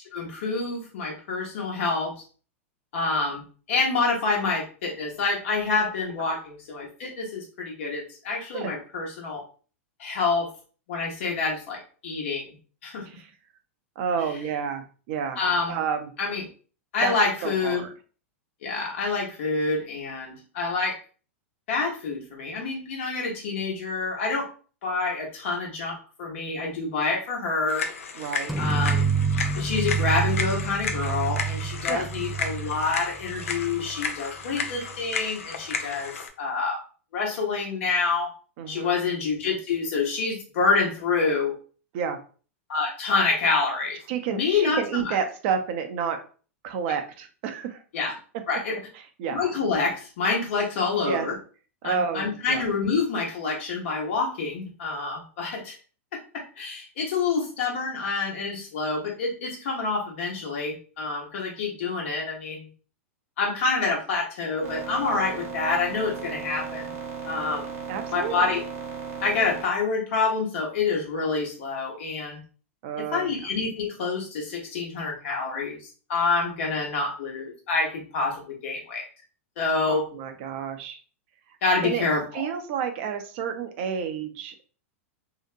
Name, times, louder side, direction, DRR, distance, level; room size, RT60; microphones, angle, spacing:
voice 1, 0.1-2.1 2.9-9.4 10.0-10.5 10.9-12.5 12.8-13.1 15.4-15.8 16.2-16.5 16.9-17.8 18.6-21.0 21.7-24.5 24.8-27.8 28.6-29.0 29.6-36.1 36.4-36.8 37.1-38.3 38.7-41.5 42.7-44.0 44.3-45.2 47.9-48.1 48.5-48.8 49.3-51.4 51.8-55.8 56.1-62.7 63.4-66.9 67.2-67.7 68.1-68.6 69.2-72.4 73.1-75.8 76.1-79.1 79.6-80.1 81.6-82.5, left 4 dB, 65° left, -1 dB, 1.0 m, -27 dB
voice 2, 14.0-15.4 15.7-16.1 17.0-17.2 17.4-17.9 28.2-28.5 31.9-32.1 38.6-39.0 41.9-42.2 44.1-46.2 46.6-47.8 48.9-49.4 50.9-51.3 51.8-52.6 67.9-68.6 72.8-73.4 79.9-81.0 81.8-82.0 82.3-84.5, right 7 dB, 55° right, 6 dB, 0.6 m, -30 dB
sound 1, 27.7-36.3, left 5 dB, 80° left, 0.4 m, -33 dB
sound 2, 28.5-34.0, right 5 dB, ahead, 0.3 m, -28 dB
machinery hum, 64.6-69.6, right 6 dB, 75° right, 0.9 m, -36 dB
2.8 x 2.1 x 2.6 m, 0.39 s
hypercardioid pair, 105°, 7 cm